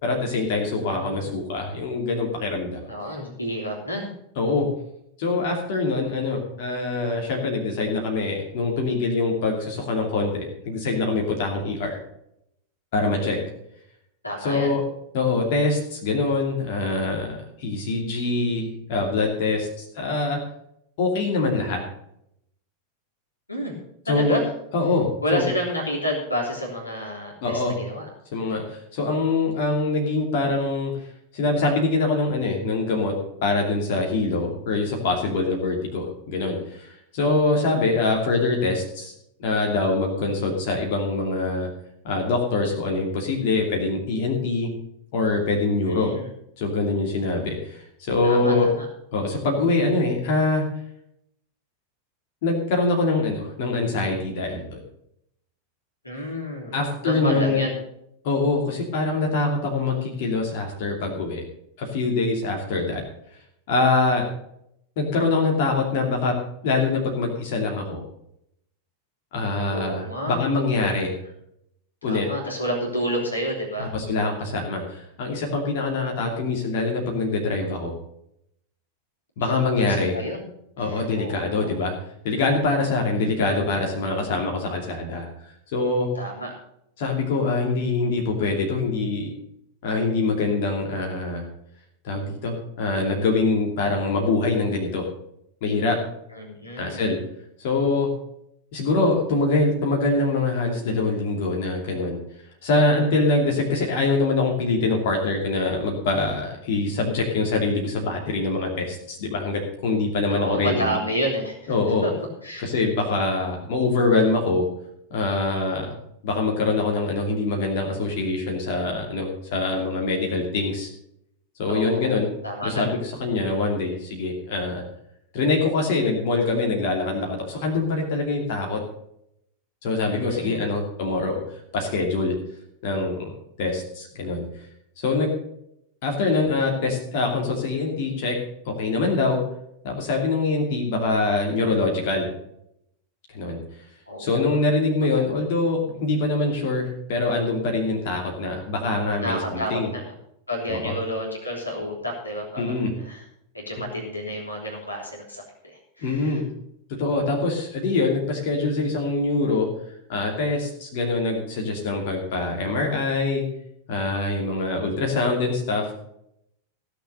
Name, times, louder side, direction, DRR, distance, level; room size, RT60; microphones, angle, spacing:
voice 1, 0.0-2.8 4.4-4.7 5.2-12.0 12.9-13.4 14.4-14.8 15.1-20.4 21.0-21.8 24.1-24.4 24.7-25.5 27.4-27.8 28.3-30.9 31.3-33.2 33.4-39.1 39.4-41.7 42.0-44.7 45.1-46.1 46.6-48.7 49.1-50.7 52.4-54.8 56.7-57.6 58.2-61.4 61.8-63.0 63.7-64.3 65.0-66.4 66.6-68.0 69.3-71.1 72.0-72.3 73.8-77.9 79.4-80.2 80.8-82.0 82.2-85.3 85.7-86.1 87.0-89.3 89.8-91.5 92.0-95.1 95.6-96.0 96.8-97.2 97.6-98.1 98.7-102.2 102.6-111.0 111.7-112.0 112.6-114.7 115.1-115.9 116.2-120.9 121.6-122.3 122.6-124.8 125.3-128.8 129.8-131.4 131.7-132.4 132.8-133.3 133.6-134.4 135.0-135.3 136.0-138.4 138.6-139.4 139.8-142.3 143.3-143.6 144.2-149.9 150.7-150.9 152.6-152.9 156.0-156.4 156.9-159.7 160.1-163.5 163.9-165.9, left 3 dB, 50° left, 0 dB, 2.7 m, -24 dB
voice 2, 0.7-1.3 2.9-4.1 13.0-13.4 14.2-14.7 23.5-23.7 24.0-24.5 25.2-28.1 45.9-46.3 48.2-48.9 56.0-57.8 69.6-70.4 72.0-73.9 79.4-79.7 80.1-80.4 80.8-81.7 83.1-83.4 86.1-86.5 96.3-97.0 110.3-111.7 112.0-112.1 112.4-112.6 121.7-122.2 122.4-122.8 130.0-130.7 144.1-144.5 149.2-150.1 150.5-153.2 153.5-156.4, equal, 85° left, -1 dB, 3.3 m, -30 dB
16.0 x 6.9 x 6.6 m, 0.76 s
figure-of-eight pair, 90°, 0 cm